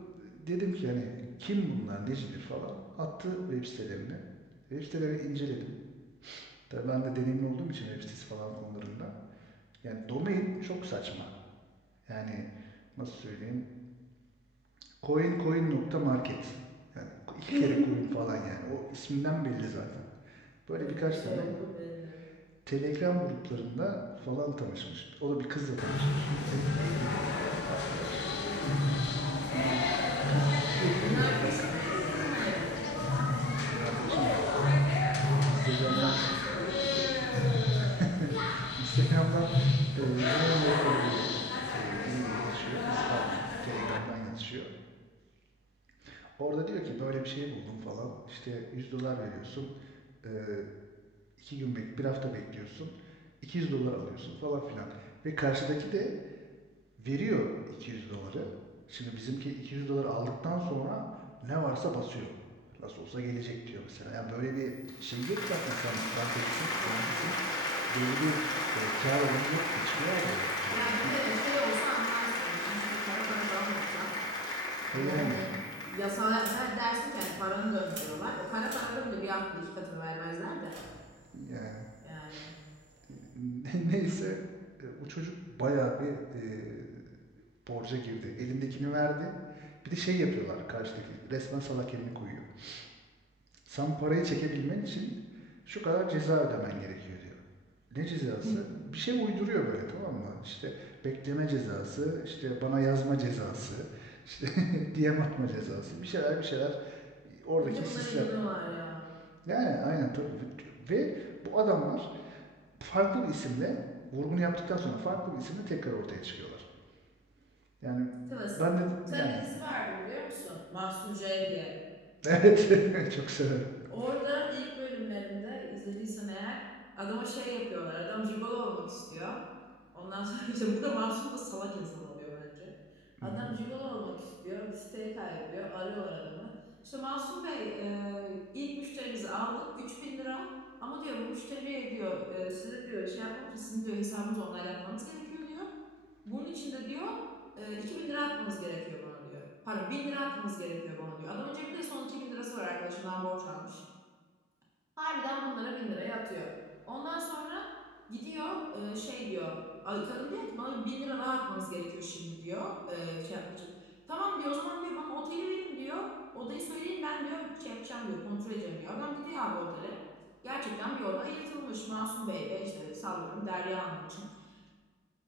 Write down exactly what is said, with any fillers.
Dedim ki hani kim bunlar, necidir falan. Attı web sitelerini. Web sitelerini inceledim. Tabii ben de deneyimli olduğum için web sitesi falan konularında. Yani domain çok saçma. Yani nasıl söyleyeyim? Coin coin nokta market. Yani iki kere coin falan yani. O isminden belli zaten. Böyle birkaç tane Telegram gruplarında falan tanışmış. O da bir kızla tanışmış. Instagram'dan Instagram'dan Telegram'dan yazışıyor. Orada diyor ki böyle bir şey buldum falan. İşte yüz dolar veriyorsun. iki gün bek, bir hafta bekliyorsun. iki yüz dolar alıyorsun falan filan. Ve karşıdaki de veriyor iki yüz doları. Şimdi bizimki iki yüz dolar aldıktan sonra ne varsa basıyor. Nasıl olsa gelecek diyor mesela. Yani böyle bir şey yok zaten sen marketin, marketin böyle bir e, kâr oranı yok. Hiçbir yer yok. Yani bir de şey olsa anlarsın. Çünkü paranı dağıtmaktan. Yani yasalar dersin ki yani paranı döndürüyorlar. O kara paraların da bir hafta iki katını vermezler de. Yani. Yani. Neyse bu çocuk bayağı bir e, borca girdi. Elindekini verdi. Bir de şey yapıyorlar karşıdaki. Resmen salak elini koyuyor. Sen parayı çekebilmen için şu kadar ceza ödemen gerekiyor diyor. Ne cezası? Bir şey uyduruyor böyle, tamam mı? İşte bekleme cezası, işte bana yazma cezası, işte D M atma cezası. Bir şeyler bir şeyler oradaki sistem. Ya. Yani aynen tabii. Ve bu adamlar farklı bir isimle vurgunu yaptıktan sonra farklı bir isimle tekrar ortaya çıkıyorlar. Yani Tavası. Ben de yani dizisi vardı biliyor musun? Mahsun J diye. Evet, çok severim. Orada ilk bölümlerinde izlediysen eğer adama şey yapıyorlar. Adam jigolo olmak istiyor. Ondan sonra işte burada Mahsun da salak insan oluyor bence. Adam jigolo olmak istiyor. Bir siteye kaydediyor. Arıyorlar adamı. İşte Mahsun Bey e, ilk müşterinizi aldık. üç bin lira. Ama diyor bu müşteriye diyor e, size diyor şey yapmak için sizin diyor hesabınızı onaylatmanız gerekiyor diyor. Bunun için de diyor iki bin lira atmanız gerekiyor bana diyor. Pardon bin lira atmanız gerekiyor bana diyor. Adamın cebinde son iki bin lirası var, arkadaşından borç almış. Harbiden bunlara bin liraya atıyor. Ondan sonra gidiyor şey diyor. Kadın diyor ki bana bin lira daha atmanız gerekiyor şimdi diyor. Şey yapacak. Tamam diyor, o zaman diyor bana oteli verin diyor. Odayı söyleyin ben diyor şey yapacağım diyor, kontrol edeceğim diyor. Adam gidiyor abi otele. Gerçekten bir oda ayırtılmış Mahsun Bey ve işte sallıyorum Derya Hanım için.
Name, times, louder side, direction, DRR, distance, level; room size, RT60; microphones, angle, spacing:
voice 1, 0.0-4.2 4.7-5.7 6.2-9.5 9.8-11.3 12.1-13.7 15.0-16.6 16.9-21.6 22.1-22.4 22.7-27.3 27.6-28.7 29.5-29.9 30.3-31.5 33.7-34.5 35.4-36.2 37.8-41.3 41.6-44.7 46.0-50.7 51.4-56.4 57.0-58.5 58.9-62.3 62.8-71.1 74.6-75.5 81.3-81.9 82.3-82.6 83.1-84.4 84.8-87.0 87.7-92.9 93.7-97.4 97.9-108.3 109.4-112.5 112.8-113.8 114.1-116.7 117.8-118.1 118.6-119.4 122.2-123.7 133.2-133.5, right 2 dB, 60° right, 3 dB, 0.4 m, -34 dB
voice 2, 17.5-18.1 20.7-22.2 31.0-32.8 35.8-37.5 66.8-67.3 70.7-74.1 74.9-75.5 75.9-80.7 82.0-82.5 98.4-98.6 107.6-109.1 118.3-118.6 119.1-121.8 123.9-126.6 127.0-129.4 129.9-132.7 133.2-136.5 136.8-140.5 140.8-145.7 146.2-147.2 147.6-153.8 155.0-156.5 156.9-157.7 158.1-159.6 159.8-170.0 170.4-174.7, equal, 15° right, -4 dB, 1.2 m, -37 dB
sound 1, 25.8-44.0, left 2 dB, 70° left, 0.5 m, -30 dB
Applause, 64.7-76.3, left 1 dB, 20° left, 0.9 m, -34 dB
sound 2, 75.8-83.3, right 2 dB, 85° right, 1.9 m, -49 dB
8.6 x 5.5 x 2.8 m, 1.5 s
head